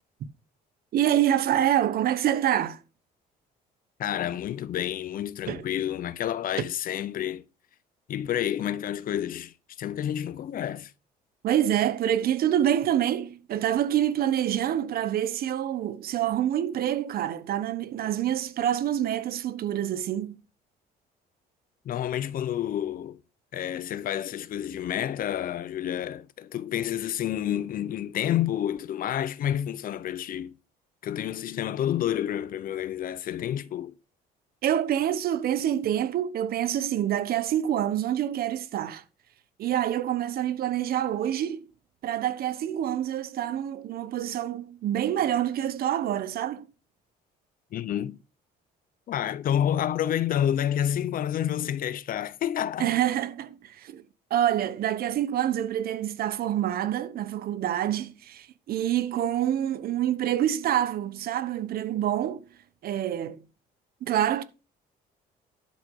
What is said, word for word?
E aí, Rafael, como é que você tá? Cara, muito bem, muito tranquilo, naquela paz de sempre. E por aí, como é que estão as coisas? Faz tempo que a gente não conversa. Pois é, por aqui tudo bem também. Eu tava aqui me planejando para ver se eu, se eu arrumo um emprego, cara. Tá na mi- nas minhas próximas metas futuras, assim. Normalmente, quando é, você faz essas coisas de meta, Júlia, tu pensas assim em, em tempo e tudo mais? Como é que funciona pra ti? Que eu tenho um sistema todo doido pra, pra me organizar. Você tem, tipo, Eu penso, eu penso em tempo, eu penso assim, daqui a cinco anos, onde eu quero estar. E aí eu começo a me planejar hoje para daqui a cinco anos eu estar num- numa posição bem melhor do que eu estou agora, sabe? uhum. Ah, então aproveitando, daqui a cinco anos, onde você quer estar? Olha, daqui a cinco anos eu pretendo estar formada na faculdade e com um emprego estável, sabe? Um emprego bom. É, claro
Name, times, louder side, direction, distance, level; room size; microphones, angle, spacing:
voice 1, 0.9-2.8 5.5-5.6 6.6-6.7 11.4-20.4 34.6-39.0 39.6-41.7 42.0-46.7 52.8-54.0 54.3-62.4 62.8-63.4 64.0-64.4, right 11 dB, 65° right, 1.2 m, -26 dB
voice 2, 4.0-7.4 8.1-10.9 21.8-23.2 23.5-30.6 31.0-33.9 47.7-48.2 49.1-52.9, left 10 dB, 55° left, 0.9 m, -29 dB
12.0 x 6.6 x 5.4 m
cardioid pair, 110°, 17 cm